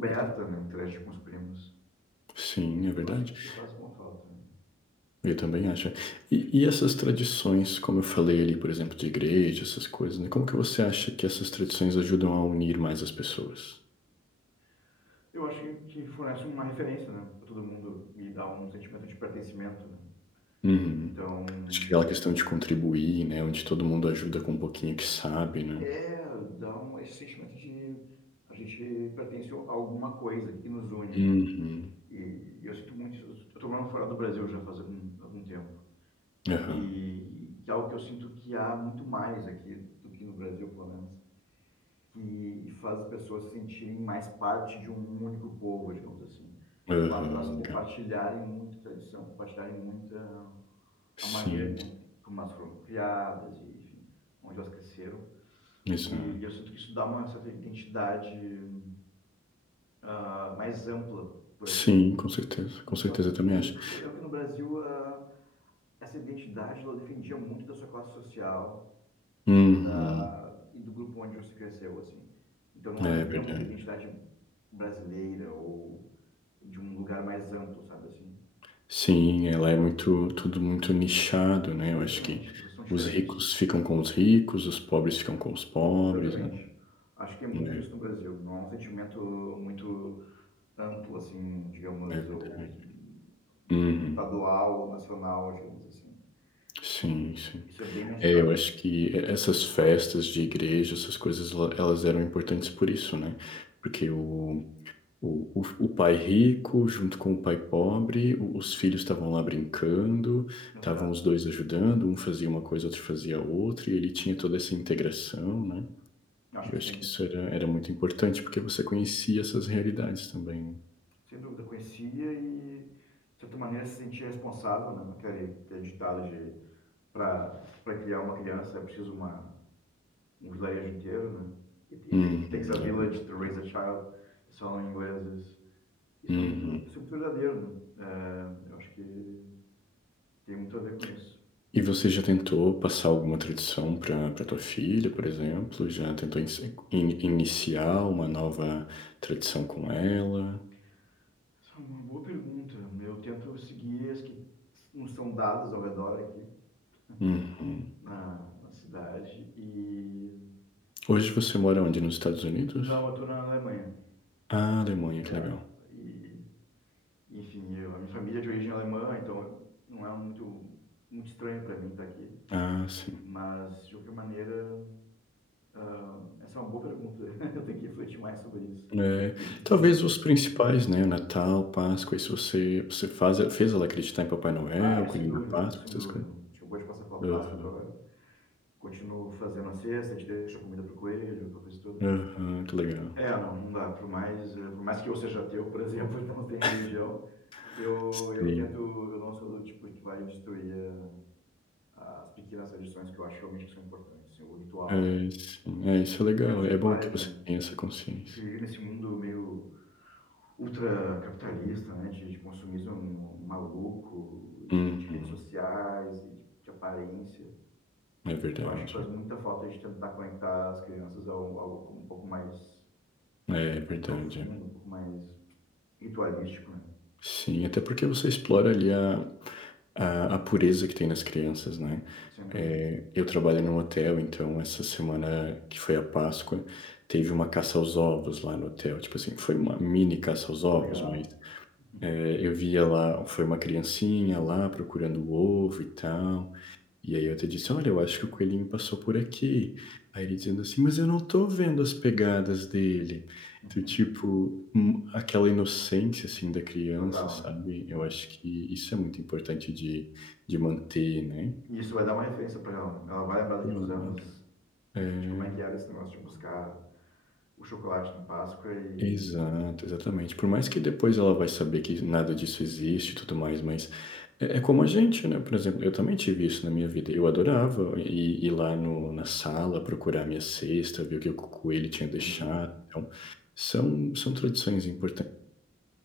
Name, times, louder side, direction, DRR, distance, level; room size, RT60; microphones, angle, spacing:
voice 1, 0.0-1.7 2.6-4.4 15.1-20.0 21.2-22.0 25.8-28.0 28.5-31.4 32.1-35.7 36.6-39.8 40.2-41.1 42.1-46.5 47.1-50.5 51.2-51.9 52.2-54.0 54.4-55.2 55.6-55.8 56.0-58.9 60.0-61.3 61.6-61.9 62.9-65.2 66.0-68.8 69.8-72.2 72.8-74.2 74.7-76.0 76.6-78.3 81.9-83.2 86.1-86.6 87.2-90.4 90.8-93.2 94.2-96.2 97.7-98.4 110.7-111.1 116.5-117.0 121.3-122.8 123.4-126.5 127.1-129.5 130.4-131.5 132.0-132.2 132.5-134.0 134.5-135.4 136.2-139.5 140.5-141.3 151.6-154.4 154.9-156.5 158.0-160.5 162.8-163.9 165.3-165.5 165.9-166.5 167.3-170.7 171.1-172.3 173.2-174.9 175.7-178.7 179.5-180.4 184.8-187.9 188.2-188.3 188.8-192.0 193.2-197.1 197.7-201.2 201.9-202.3 202.5-205.2 206.5-207.4 208.2-209.6 210.0-210.2 210.6-214.8 215.5-216.3 216.6-217.5 218.6-222.5 224.1-225.3 226.0-226.9 232.3-232.8 240.7-241.1 241.9-242.0 253.6-254.1 257.0-257.6 257.9-258.1 261.7-264.4 265.2-266.8 267.6-269.6 282.2-282.6, left 1 dB, 70° left, 0 dB, 1.8 m, -37 dB
voice 2, 2.4-3.7 5.2-13.8 20.6-21.1 21.7-25.9 31.1-31.9 36.4-36.9 46.9-47.6 51.2-51.7 55.9-56.4 61.7-64.0 69.5-70.3 73.0-73.7 78.6-86.5 87.5-87.8 92.1-92.7 93.7-94.2 96.7-104.7 105.2-115.9 116.7-120.8 132.1-132.9 136.3-136.8 141.0-141.1 141.7-150.6 157.2-157.9 161.0-162.9 164.5-165.6 172.5-173.2 178.9-186.2 187.2-187.7 192.0-193.2 196.6-196.9 197.5-197.9 198.4-198.7 204.9-208.4 214.7-215.4 218.2-219.0 223.5-224.5 227.2-241.6 242.0-246.8 247.0-261.6 263.6-264.1 264.9-265.6 269.0-285.2, left 3 dB, 25° left, 9 dB, 0.3 m, -28 dB
8.5 x 3.5 x 4.3 m, 0.69 s
head